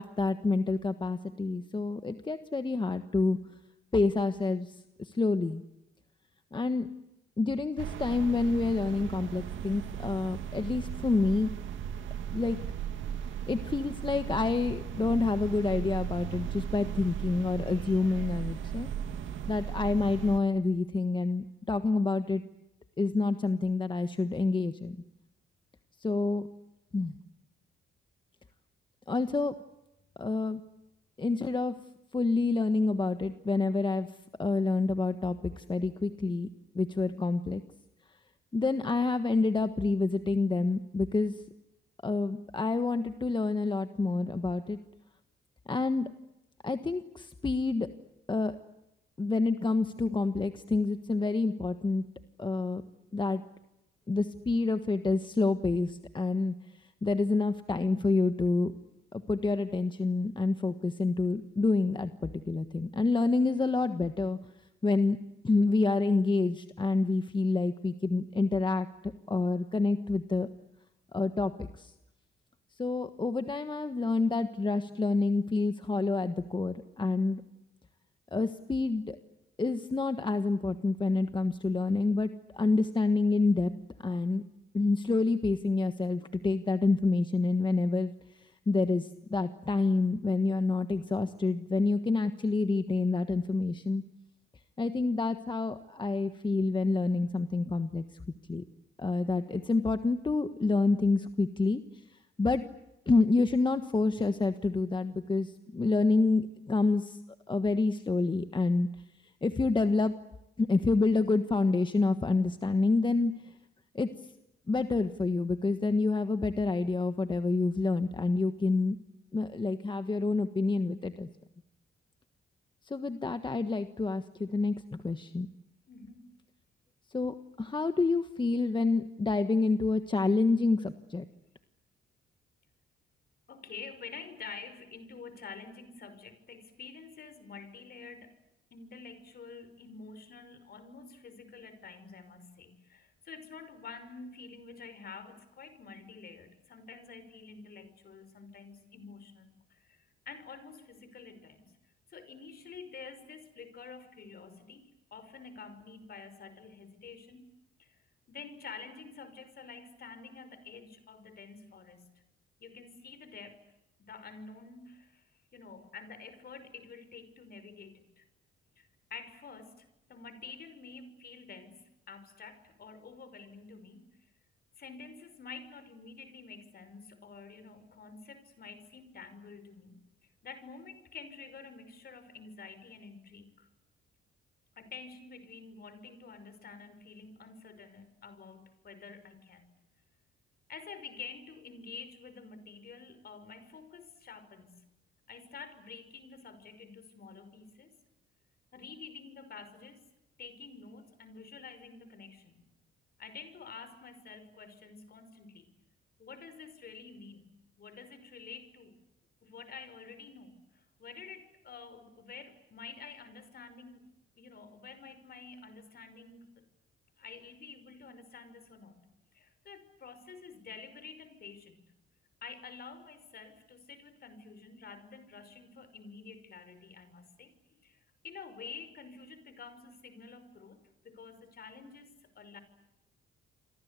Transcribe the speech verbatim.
that mental capacity. So it gets very hard to pace ourselves slowly. And during this time when we are learning complex things, uh, at least for me, like it feels like I don't have a good idea about it just by thinking or assuming, I would say, that I might know everything, and talking about it is not something that I should engage in. So, also, uh, instead of fully learning about it, whenever I've uh, learned about topics very quickly, which were complex, then I have ended up revisiting them because uh, I wanted to learn a lot more about it. And I think speed, uh, when it comes to complex things, it's a very important uh, that the speed of it is slow paced and there is enough time for you to uh, put your attention and focus into doing that particular thing. And learning is a lot better when we are engaged and we feel like we can interact or connect with the uh, topics. So over time, I've learned that rushed learning feels hollow at the core, and uh, speed is not as important when it comes to learning, but understanding in depth and slowly pacing yourself to take that information in whenever there is that time when you're not exhausted, when you can actually retain that information. I think that's how I feel when learning something complex quickly. Uh, that it's important to learn things quickly, but you should not force yourself to do that because learning comes uh, very slowly. And if you develop, if you build a good foundation of understanding, then it's better for you because then you have a better idea of whatever you've learned and you can uh, like have your own opinion with it as well. So with that, I'd like to ask you the next question. So how do you feel when diving into a challenging subject? Okay, when I dive into a challenging subject, the experience is multi layered, intellectual, emotional, almost physical at times, I must say. So it's not one feeling which I have, it's quite multi layered. Sometimes I feel intellectual, sometimes emotional, and almost physical at times. So initially, there's this flicker of curiosity, often accompanied by a subtle hesitation. Then challenging subjects are like standing at the edge of the dense forest. You can see the depth, the unknown, you know, and the effort it will take to navigate it. At first, the material may feel dense, abstract, or overwhelming to me. Sentences might not immediately make sense, or you know, concepts might seem tangled to me. That moment can trigger a mixture of anxiety and intrigue, a tension between wanting to understand and feeling uncertain about whether I can. As I begin to engage with the material, uh, my focus sharpens. I start breaking the subject into smaller pieces, rereading the passages, taking notes, and visualizing the connection. I tend to ask myself questions constantly. What does this really mean? What does it relate to what I already know? Where did it, uh, where might I understanding, you know, where might my understanding, I will be able to understand this or not? The process is deliberate and patient. I allow myself to sit with confusion rather than rushing for immediate clarity, I must say. In a way, confusion becomes a signal of growth because the challenge is a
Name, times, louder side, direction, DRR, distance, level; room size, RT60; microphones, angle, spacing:
voice 1, 0.0-3.4 3.9-5.6 6.5-6.9 7.4-11.5 12.3-12.6 13.5-18.9 19.5-22.4 23.0-25.0 26.0-26.5 26.9-27.2 29.1-29.5 30.2-30.6 31.2-31.7 32.1-36.5 36.7-37.6 38.5-41.4 42.0-44.8 45.7-46.1 46.6-47.9 48.3-48.6 49.2-52.0 52.4-52.8 53.1-53.4 54.1-56.5 57.0-58.7 59.1-64.4 64.8-65.2 65.4-70.5 71.1-71.9 72.8-77.4 78.3-79.2 79.6-83.7 84.0-84.4 84.7-88.1 88.4-94.0 94.8-98.0 98.5-98.6 99.0-102.0 102.4-102.6 103.1-107.2 107.5-108.9 109.4-110.1 110.6-113.4 113.9-114.1 114.7-119.0 119.3-121.3 122.8-124.8 125.0-125.5 127.1-131.3, left 3 dB, 25° left, 9 dB, 1.4 m, -28 dB
sound 1, 7.8-20.4, right 9 dB, 75° right, 2.3 m, -37 dB
voice 2, 125.9-126.3 133.5-138.4 138.7-151.7 152.1-157.5 157.8-158.0 158.3-162.1 162.6-163.6 164.0-168.2 168.8-171.8 172.1-174.1 174.8-183.7 184.8-189.7 190.7-194.8 195.3-197.9 198.7-200.1 200.4-202.7 203.2-205.7 206.2-207.5 207.8-209.0 209.4-214.1 214.4-216.6 217.2-219.0 219.3-221.9 222.4-230.8 231.0-232.1 232.3-232.6, left 5 dB, 50° left, 12 dB, 5.5 m, -48 dB
29.0 x 24.5 x 8.3 m, 0.89 s
cardioid pair, 90°, 20 cm